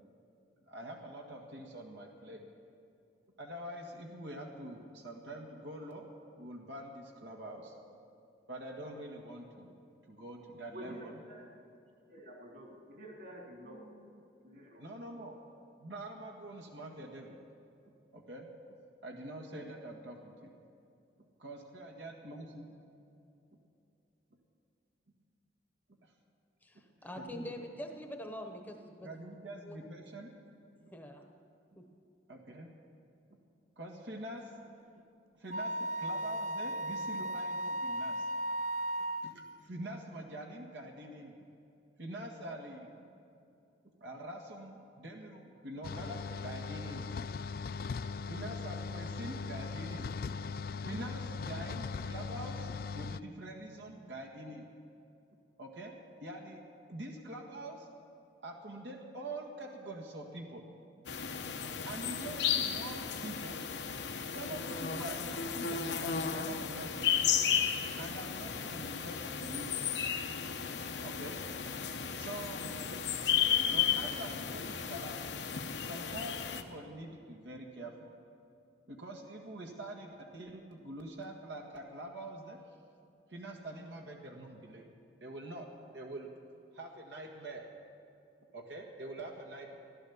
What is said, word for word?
I have a lot of things on my plate. Otherwise, if we have to sometime to go low, we will ban this clubhouse. But I don't really want to, to go to that we level. Didn't, we didn't say anything low. No, no, no. Brahma goes mafia devil. Okay? I did not say that I'm talking to you. Because I just mentioned. Uh, King David, just leave it alone because. Can you just be patient? Yeah. Okay. Because finance, finance clubhouse there, this is I know finance. Finance majalin kadinin. Finance ali al rasum demiru binogala kadinin. Finance ali person kadinin. Finance join clubhouse with different reason kadinin. Okay? Yani this clubhouse accommodate all categories of people. And you get more people. Some of them are like, okay? So, no matter sometimes people need to be very careful. Because if we started at the Gulusha, like a clubhouse there, finance study ma beg their non delay. They will not. They will have a nightmare. Okay? They will have a nightmare.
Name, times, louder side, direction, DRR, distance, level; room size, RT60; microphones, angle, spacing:
voice 1, 0.7-2.5 3.4-6.1 6.4-7.7 8.5-9.7 10.1-11.1 13.7-14.2 14.8-15.4 15.8-17.4 18.1-18.5 19.0-20.5 21.4-22.7 26.0-26.1 27.2-27.6 29.0-30.3 32.3-32.7 33.8-34.5 35.4-38.3 39.2-41.4 42.0-42.9 44.0-47.0 48.3-50.1 50.8-54.7 55.6-55.9 56.2-56.6 56.9-57.9 58.4-60.6 61.8-63.6 64.2-67.2 68.0-69.9 71.0-71.4 72.1-72.7 73.7-75.3 75.8-78.1 78.9-82.6 83.3-84.8 85.2-85.7 85.9-86.3 86.7-87.7 88.5-89.8, right 1 dB, 80° right, 1 dB, 1.7 m, -45 dB
voice 2, 10.7-11.5 12.1-13.8 14.4-14.9, right 1 dB, 60° right, -1 dB, 3.4 m, -48 dB
voice 3, 26.6-29.3 29.6-29.8 30.9-31.2 31.8-31.9, equal, 10° left, 3 dB, 0.9 m, -45 dB
Wind instrument woodwind instrument, 35.5-39.4, right 1 dB, 40° right, 0.4 m, -35 dB
sound 1, 45.8-53.2, left 5 dB, 55° left, 0.3 m, -39 dB
sound 2, 61.1-76.6, left 8 dB, 75° left, 1.0 m, -34 dB
16.0 x 12.0 x 7.1 m, 2.6 s
head